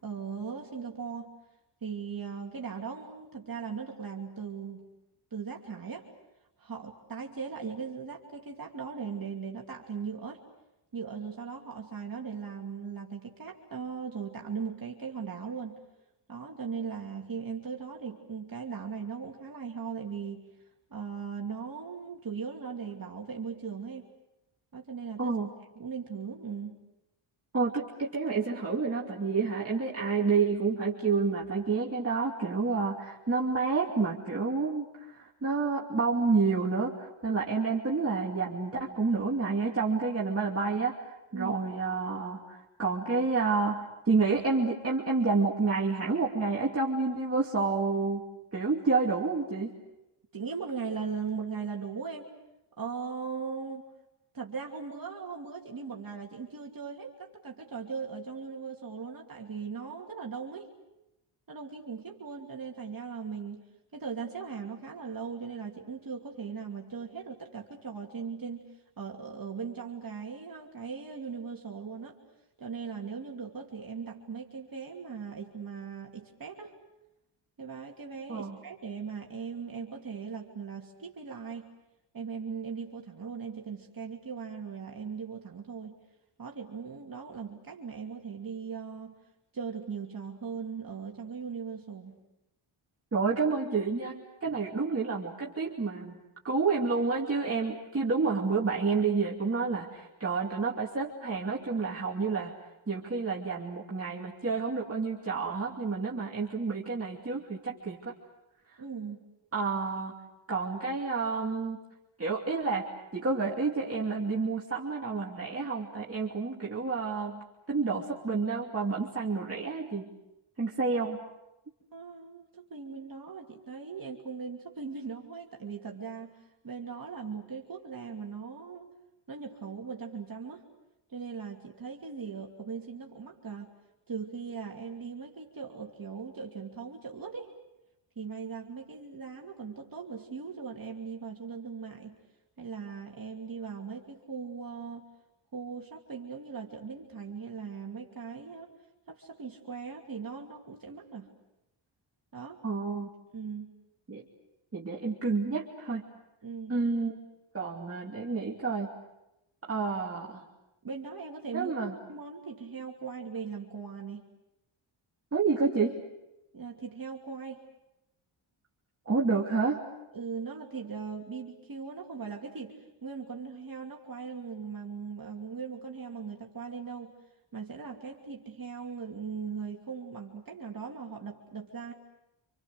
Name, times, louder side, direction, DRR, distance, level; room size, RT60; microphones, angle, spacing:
voice 1, 0.0-1.3 1.8-4.9 5.3-6.1 6.6-10.4 10.9-15.8 16.3-20.5 20.9-24.1 24.7-25.3 25.8-26.8 41.3-41.5 50.3-52.3 52.8-53.9 54.3-60.7 61.5-63.6 63.9-68.6 69.0-72.1 72.6-76.7 77.6-81.7 82.1-85.9 86.4-89.1 89.5-92.2 108.8-109.2 121.9-126.3 126.6-128.9 129.3-130.7 131.1-133.7 134.1-137.5 138.2-142.1 142.6-145.0 145.5-148.7 149.1-151.3 152.3-152.6 153.3-153.7 156.4-156.8 160.8-161.7 162.1-164.3 166.5-167.7 170.1-177.1 177.5-181.9, right 6 dB, 45° right, -1 dB, 2.8 m, -39 dB
voice 2, 27.5-40.9 41.3-48.2 48.5-49.7 78.3-78.6 93.1-102.5 102.9-108.1 109.5-110.1 110.5-111.8 112.2-112.9 113.1-120.1 120.6-121.2 152.6-153.1 154.1-154.2 154.7-156.1 156.7-157.2 157.5-158.9 159.7-160.4 161.5-161.9 165.3-166.0 169.1-169.8, right 4 dB, 30° right, -2 dB, 2.7 m, -29 dB
29.0 x 27.0 x 6.6 m, 0.92 s
wide cardioid pair, 105°, 49 cm